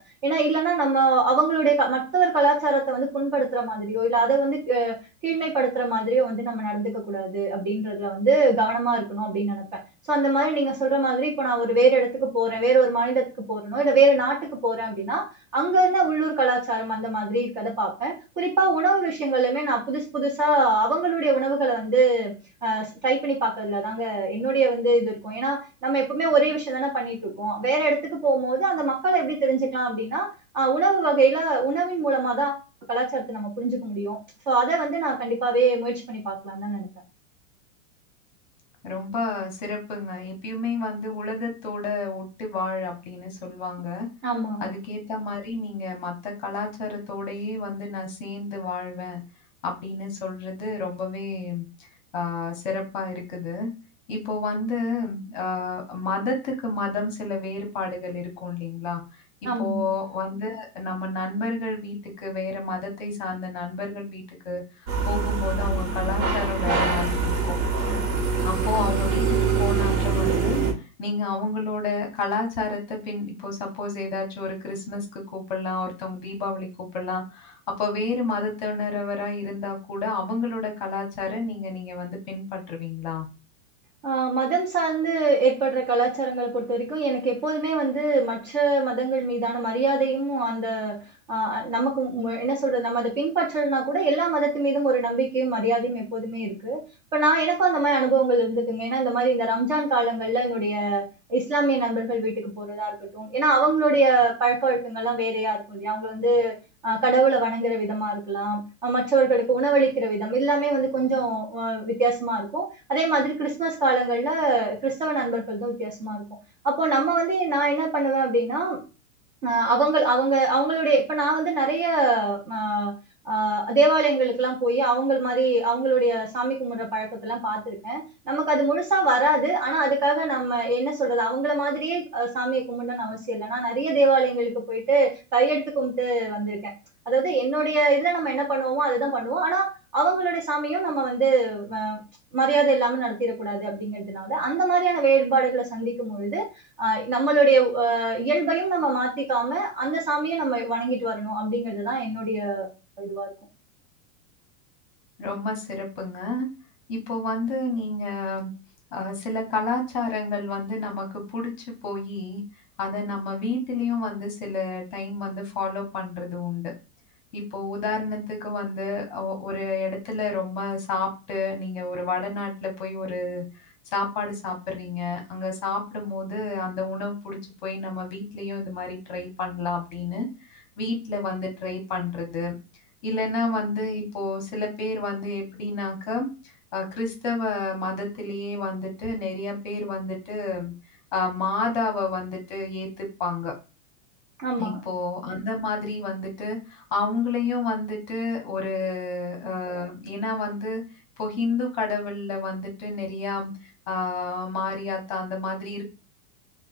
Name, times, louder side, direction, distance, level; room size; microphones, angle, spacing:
voice 1, 0.2-5.0 5.2-9.8 10.1-22.3 22.6-32.6 32.9-34.2 34.5-36.9 44.2-44.7 59.5-59.9 84.0-91.0 91.3-96.8 97.1-106.5 106.8-116.2 116.6-118.8 119.4-122.9 123.2-136.7 137.1-142.0 142.3-146.5 146.8-152.7 153.0-153.3 194.4-194.8, right 3 dB, 30° right, 0.5 m, -23 dB
voice 2, 38.8-44.1 44.6-49.2 49.6-51.7 52.1-53.7 54.1-59.0 59.4-67.6 68.4-69.3 69.6-83.3 155.2-156.5 156.9-158.5 158.9-162.4 162.8-166.7 167.3-182.6 183.0-190.7 191.1-193.5 194.6-200.8 201.2-205.8, left 3 dB, 30° left, 0.7 m, -30 dB
sound 1, 64.9-70.7, right 4 dB, 50° right, 1.1 m, -24 dB
2.8 x 2.2 x 4.0 m
supercardioid pair, 170°, 42 cm